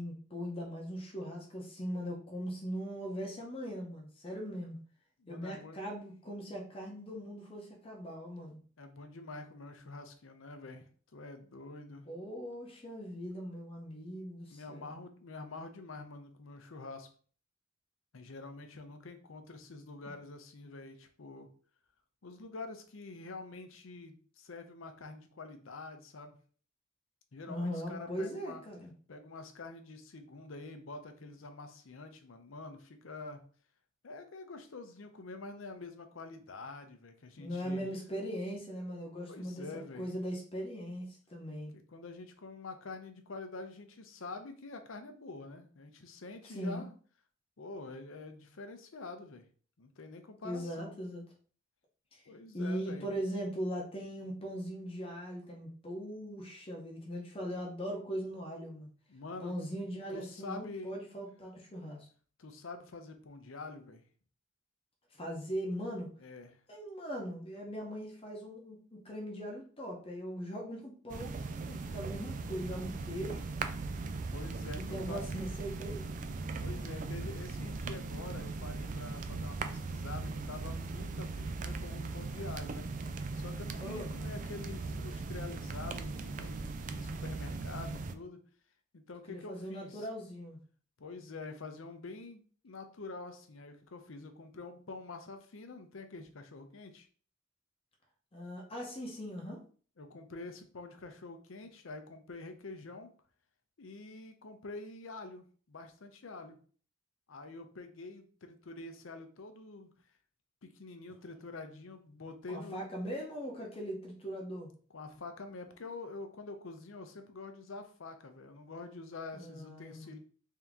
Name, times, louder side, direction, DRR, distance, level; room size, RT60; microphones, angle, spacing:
voice 1, 0.0-4.8 5.3-8.6 12.1-15.0 27.5-28.9 37.4-39.6 39.9-41.7 46.4-46.8 50.4-51.2 52.5-58.9 59.4-62.1 65.1-66.1 66.7-73.4 74.9-76.0 83.8-84.1 89.3-90.6 98.3-99.6 112.5-114.7 119.3-120.1, equal, 30° left, -1 dB, 0.8 m, -40 dB
voice 2, 5.2-5.8 8.8-12.1 14.5-17.1 18.1-21.5 22.2-26.4 27.3-28.6 29.1-33.4 34.0-37.9 39.3-40.1 41.7-46.9 47.6-49.4 49.8-51.0 52.3-53.1 59.1-59.5 60.1-60.9 62.4-64.0 66.2-66.6 74.3-75.3 76.6-82.9 83.3-88.4 88.9-90.1 91.0-97.1 100.0-103.1 103.8-106.6 107.3-109.9 110.6-112.9 114.9-120.2, left 3 dB, 75° left, 7 dB, 0.6 m, -46 dB
sound 1, 71.1-88.1, right 3 dB, 40° right, 0.3 m, -39 dB
3.6 x 2.8 x 3.5 m, 0.43 s
head